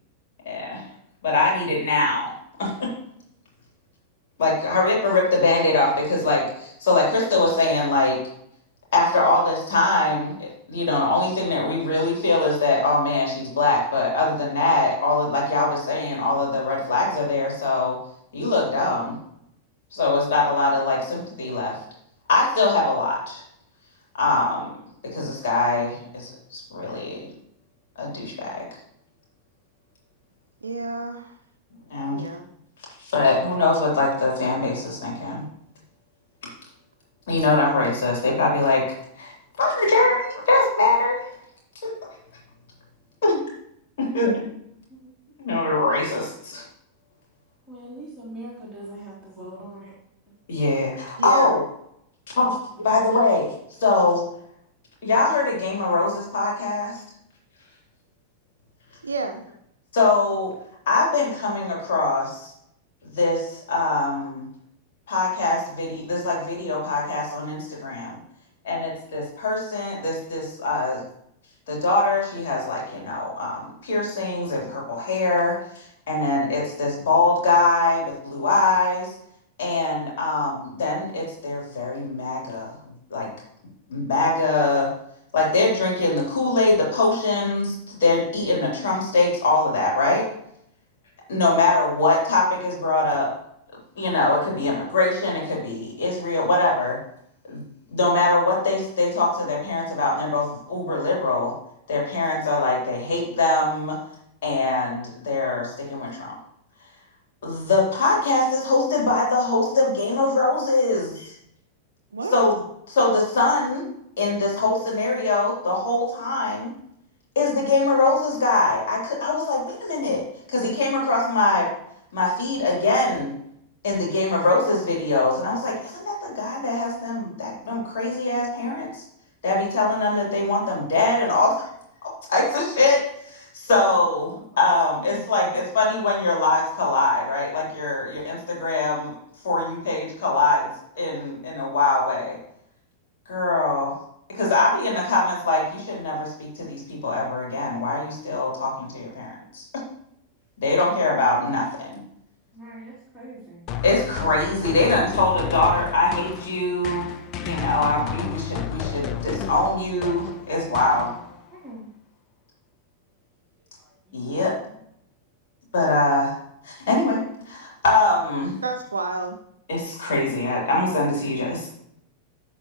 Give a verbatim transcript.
Yeah, but I need it now. Like, hurry up and rip the Band-Aid off because, like, so like Krista was saying, like, after all this time, you know, the only thing that we really feel is that, oh man, she's black. But other than that, all of, like y'all was saying, all of the red flags are there. So you look dumb. So it's not a lot of like sympathy left. I still have a lot. Um, because this guy is, is really a douchebag. Yeah. Yeah. Yeah. But who knows what like the fan base is thinking. You know them racist. They probably like, fuck the Germans, that's better. No, they're racists. Well, at least America doesn't have to vote on it. Yeah. yeah. Oh, oh, by the way, so y'all heard of Game of Roses podcast? Yeah. So I've been coming across this um, podcast video, this like video podcast on Instagram, and it's this person, this this uh, the daughter. She has like you know um, piercings and purple hair, and then it's this bald guy with blue eyes, and um, then it's their very MAGA, like MAGA, like they're drinking the Kool-Aid, the potions, they're eating the Trump steaks, all of that, right? No matter what topic is brought up, you know, it could be immigration, it could be Israel, whatever. No matter what they they talk to their parents about, and they're both uber liberal, their parents are like, they hate them, and they're sticking with Trump. The podcast is hosted by the host of Game of Roses. What? So, so the son in this whole scenario, the whole time, is the Game of Roses guy. I could, I was like, wait a minute, because he came across my my feed again in the Game of Roses videos, and I was like, isn't that the guy that has them that them crazy ass parents that be telling them that they want them dead and all, all types of shit? So um, it's like it's funny when your lives collide, right? Like your your Instagram For You page collides in in a wild way, girl. Because I'll be in the comments like, you should never speak to these people ever again. Why are you still talking to your parents? They don't care about nothing. Right, it's crazy. It's crazy. They done told the daughter, I hate you. You know, we should, we should disown you. It's wild. Hmm. Yep. But, uh, anyway. Um, That's wild. It's crazy. I, I'm going to send it to you, Jess.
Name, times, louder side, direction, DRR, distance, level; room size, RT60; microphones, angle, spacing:
voice 1, 0.4-0.8 1.2-2.3 2.6-2.9 4.4-8.2 8.9-18.0 18.3-19.2 19.9-21.8 22.3-23.4 24.1-24.7 25.1-27.3 28.0-28.6 31.9-32.2 33.1-35.4 37.3-38.8 39.2-41.3 41.8-41.9 43.2-43.4 44.0-44.3 45.4-46.6 50.5-50.9 51.2-51.6 52.4-53.5 53.8-54.2 55.0-57.0 59.9-60.5 60.9-62.5 63.1-64.4 65.1-68.2 68.6-71.0 71.7-79.1 79.6-82.8 83.1-83.3 83.9-84.9 85.3-90.2 91.3-93.3 94.0-97.0 97.5-101.5 101.9-104.0 104.4-106.3 107.4-111.3 112.3-112.5 112.9-113.8 114.2-116.7 117.4-120.2 120.5-121.7 122.1-123.3 123.8-129.0 129.4-131.7 132.0-139.1 139.4-140.7 141.0-142.4 143.3-143.9 144.3-149.7 150.6-152.0 153.8-157.1 157.4-161.1 164.1-164.5 165.7-166.4 166.6-168.6 169.7-171.7, left 3 dB, 60° left, -3 dB, 3.9 m, -22 dB
voice 2, 30.6-31.3 32.1-32.5 51.2-51.6 59.0-59.4 112.1-112.4 168.6-169.4, right 3 dB, 75° right, 6 dB, 0.7 m, -29 dB
voice 3, 47.7-49.9 152.5-153.7 161.6-161.8 164.1-164.4, right 1 dB, 5° left, -9 dB, 3.7 m, -41 dB
sound 1, 153.7-161.5, left 9 dB, 35° left, 0.7 m, -32 dB
15.5 x 5.1 x 3.3 m, 0.71 s
figure-of-eight pair, 90°, 0 cm